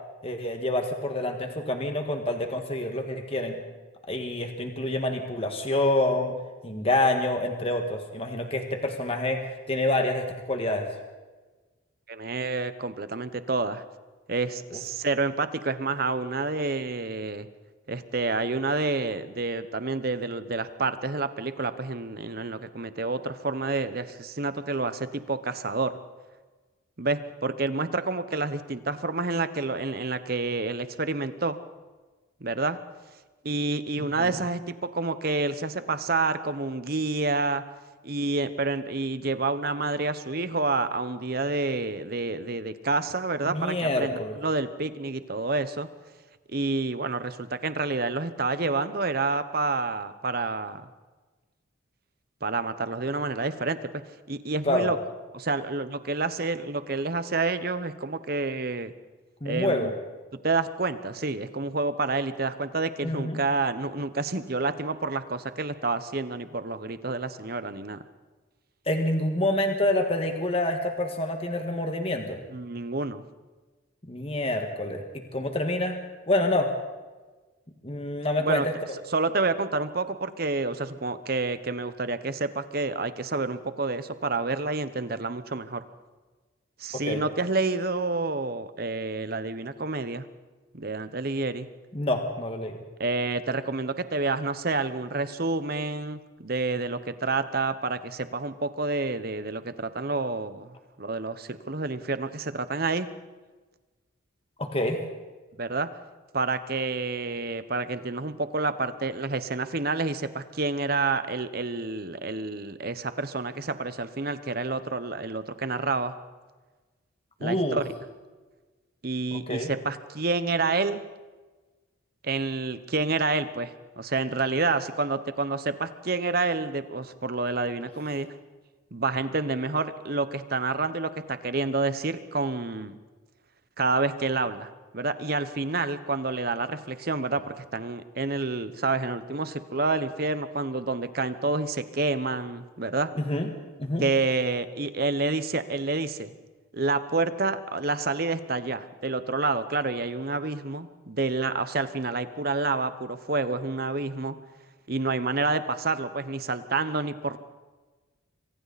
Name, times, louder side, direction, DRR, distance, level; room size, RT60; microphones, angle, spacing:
voice 1, 0.2-3.6 4.1-6.3 6.6-10.9 14.7-14.8 34.2-34.4 43.4-44.3 54.6-54.9 59.4-59.9 63.0-63.4 68.9-72.4 74.1-76.0 76.3-76.7 77.8-78.6 86.9-87.2 91.9-92.8 104.6-105.0 117.4-117.8 119.3-119.7 143.1-143.5 143.8-144.0, left 1 dB, 30° left, 4 dB, 1.8 m, -27 dB
voice 2, 12.1-13.8 14.3-17.5 17.9-25.9 27.0-31.6 32.4-32.8 33.4-37.6 38.0-45.9 46.5-50.9 52.4-53.8 54.3-55.0 55.3-58.9 59.4-59.9 60.4-68.0 72.5-73.2 78.4-78.7 79.1-85.8 86.8-90.3 90.7-91.7 93.0-103.1 105.6-105.9 106.3-116.1 117.4-117.8 119.0-121.0 122.2-128.3 128.9-133.0 133.8-143.1 144.0-146.3 146.7-154.4 154.9-157.4, right 3 dB, 45° right, 12 dB, 1.0 m, -28 dB
27.5 x 24.0 x 4.2 m, 1.3 s
head